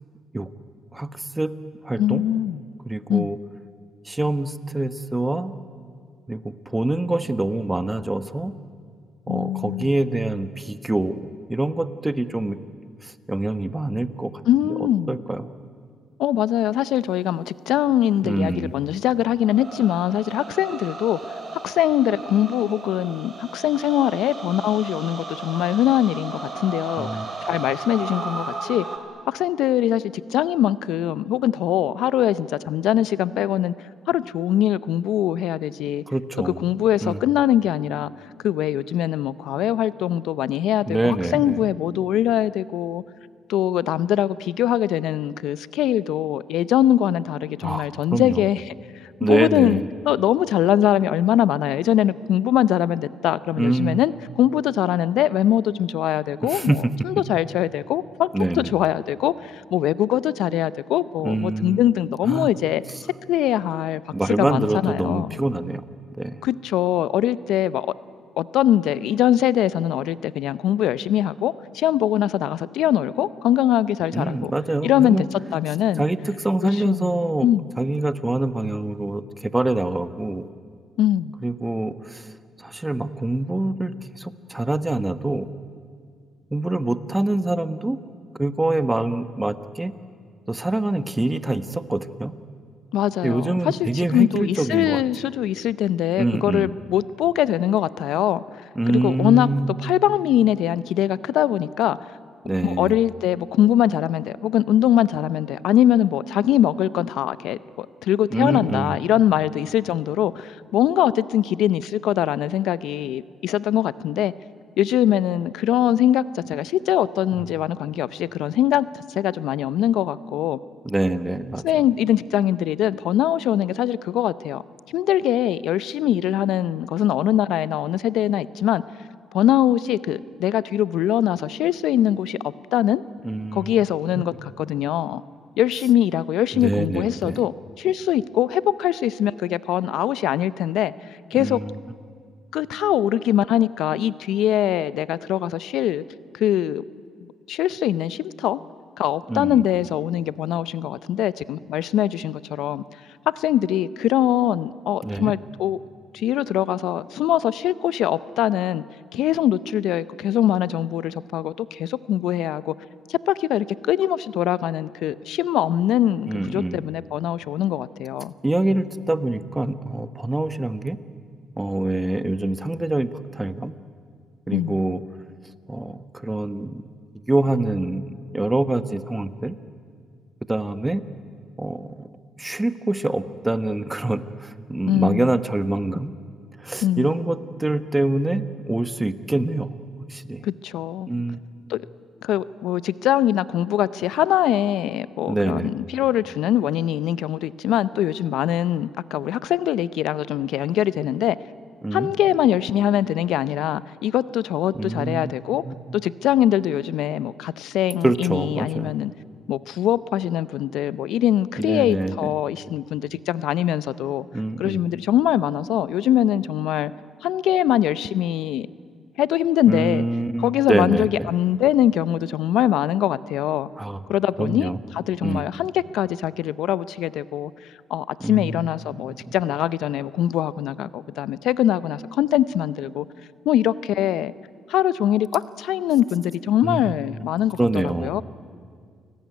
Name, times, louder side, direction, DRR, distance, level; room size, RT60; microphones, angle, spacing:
voice 1, 0.9-1.6 1.8-2.3 2.8-3.4 4.0-5.6 6.3-8.6 9.3-11.2 11.5-12.6 13.0-14.3 14.8-15.5 18.2-18.7 27.0-27.3 36.1-36.6 37.0-37.2 40.9-41.6 47.6-47.8 48.1-48.4 49.2-49.9 53.5-54.0 56.4-57.2 58.3-58.7 61.2-61.8 62.2-62.5 64.1-65.8 66.1-66.4 74.1-75.3 76.0-77.5 77.8-80.5 81.4-85.5 86.5-88.0 88.4-89.9 90.5-92.4 93.2-95.0 96.2-96.7 98.7-99.7 102.4-103.0 108.3-109.0 117.4-117.5 120.8-121.6 133.2-133.7 134.1-134.2 136.5-137.5 141.3-141.6 149.3-149.6 155.0-155.3 166.3-166.8 168.4-171.0 171.6-173.7 174.5-175.0 175.7-176.8 177.3-179.6 180.5-181.0 181.6-182.1 182.4-186.2 186.6-189.8 190.1-190.5 191.1-191.7 195.3-195.7 201.8-202.1 204.7-205.3 205.6-206.0 208.0-208.9 211.6-212.3 214.3-214.8 219.7-221.3 223.8-224.1 224.4-224.8 225.2-225.4 228.2-228.6 228.9-229.3 236.6-237.0 237.6-238.1, right 2 dB, 15° right, 12 dB, 1.2 m, -25 dB
voice 2, 2.0-2.6 3.1-3.3 9.3-9.9 14.5-15.2 16.2-21.2 21.6-27.1 27.4-28.8 29.3-33.7 34.1-36.0 36.5-38.1 38.4-43.0 43.5-48.6 49.3-49.8 50.1-54.1 54.4-56.8 57.0-58.3 58.6-62.8 63.3-64.0 64.4-65.4 66.4-67.9 68.4-74.5 74.8-75.2 75.5-76.0 76.6-77.1 77.4-77.7 81.0-81.3 92.9-98.4 98.9-99.5 99.8-102.0 102.6-114.3 114.8-120.6 121.6-124.6 124.9-128.8 129.3-133.0 133.5-135.2 135.6-140.9 141.3-141.6 142.5-146.0 146.3-146.8 147.2-148.6 149.0-152.8 153.4-155.8 156.1-158.8 159.1-162.7 163.1-168.3 174.5-174.8 184.9-185.3 186.8-187.1 190.4-191.1 191.7-191.8 192.2-201.4 201.9-205.6 205.9-209.1 209.5-214.2 214.6-216.9 217.2-218.7 219.2-220.0 220.4-223.7 224.1-227.5 227.9-233.1 233.5-234.3 234.7-238.2, left 12 dB, 85° left, 18 dB, 0.6 m, -22 dB
sound 1, 19.4-29.0, right 3 dB, 40° right, 4.1 m, -35 dB
29.0 x 19.0 x 9.4 m, 2.1 s
cardioid pair, 90°, 0 cm